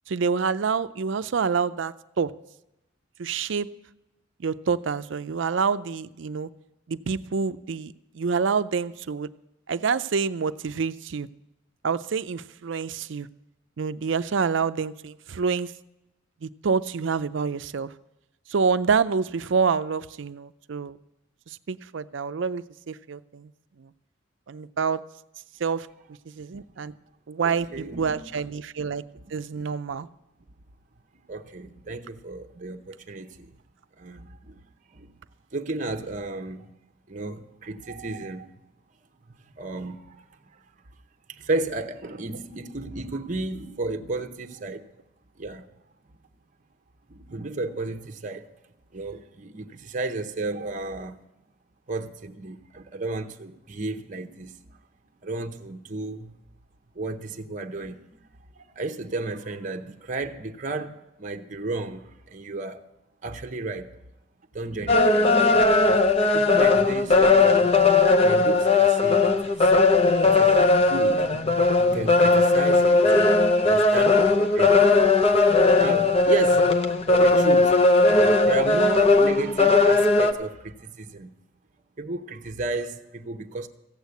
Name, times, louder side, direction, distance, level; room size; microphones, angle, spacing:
voice 1, 0.1-2.3 3.2-3.7 4.4-6.5 6.9-9.3 9.7-11.3 11.8-13.3 13.8-15.7 16.4-17.9 18.5-21.0 21.5-23.5 23.8-23.9 24.5-25.0 25.6-25.9 26.3-26.9 27.3-29.0 29.3-30.1, right 5 dB, 70° right, 0.5 m, -27 dB
voice 2, 27.4-28.2 28.8-28.9 29.5-29.7 31.3-33.5 34.0-34.6 34.9-35.1 35.5-36.7 37.1-38.5 39.6-40.2 40.5-40.6 41.3-44.9 45.4-45.6 47.1-48.4 48.9-51.2 51.9-54.5 55.2-56.3 57.0-58.0 58.6-62.8 63.2-64.0 64.5-65.4 66.3-67.8 68.2-69.7 70.2-71.3 71.7-76.7 77.1-81.3 82.0-83.7, right 2 dB, 40° right, 0.8 m, -33 dB
sound 1, 64.9-80.3, left 3 dB, 30° left, 0.6 m, -18 dB
15.0 x 8.3 x 8.2 m
head